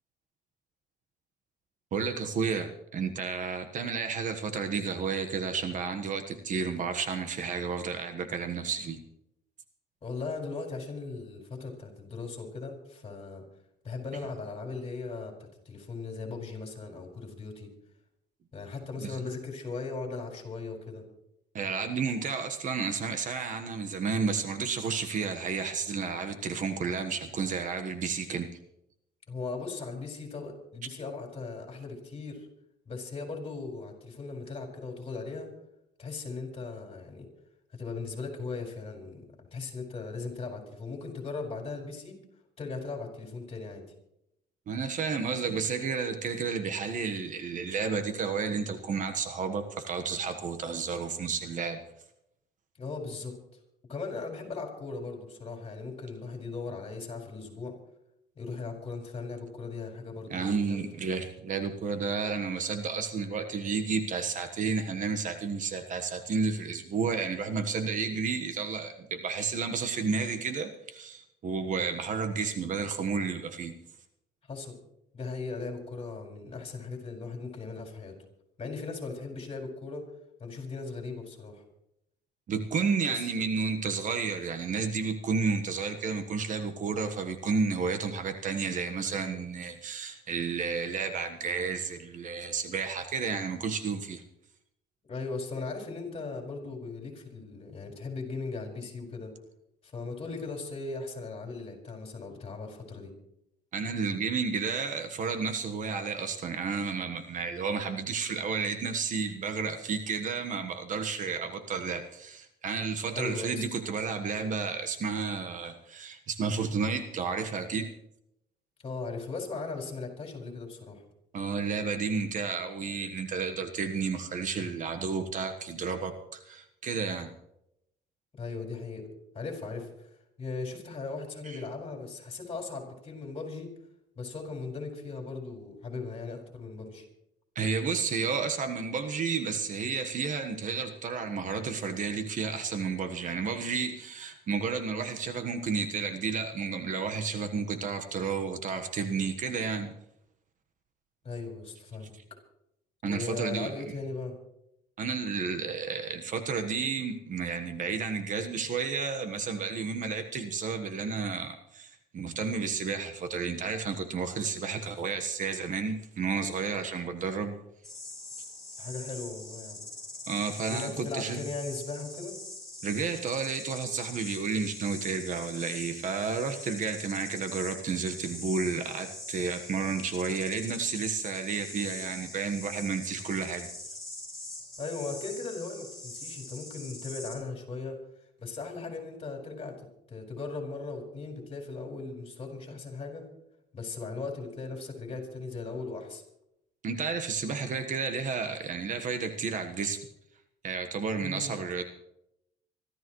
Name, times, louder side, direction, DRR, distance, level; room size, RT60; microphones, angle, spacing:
voice 1, 1.9-9.0 19.0-19.2 21.5-28.5 44.7-51.8 60.3-73.7 82.5-94.2 103.7-117.9 121.3-127.3 131.4-131.6 137.5-149.9 153.0-153.9 155.0-167.5 170.3-171.4 172.8-183.7 196.8-200.0 200.6-201.8, right 5 dB, 50° right, 8 dB, 1.4 m, -31 dB
voice 2, 10.0-13.4 13.8-17.7 18.5-21.0 29.3-32.5 32.9-35.5 36.0-37.3 37.7-42.2 42.6-43.8 52.8-53.4 53.9-57.8 58.3-60.9 74.5-74.8 75.1-78.1 78.6-80.1 80.4-81.6 83.1-83.3 95.1-99.3 99.8-103.1 113.1-113.6 118.8-121.0 128.3-129.1 129.3-130.1 130.4-133.7 134.1-137.0 151.2-152.1 153.0-154.4 168.8-169.9 170.7-172.4 184.8-188.0 188.4-189.8 190.1-193.3 193.7-196.2 201.2-201.5, left 4 dB, 35° left, 2 dB, 5.0 m, -38 dB
sound 1, 167.8-187.4, left 2 dB, 5° left, 7.5 m, -43 dB
25.5 x 13.5 x 3.2 m, 0.79 s
cardioid pair, 110°, 17 cm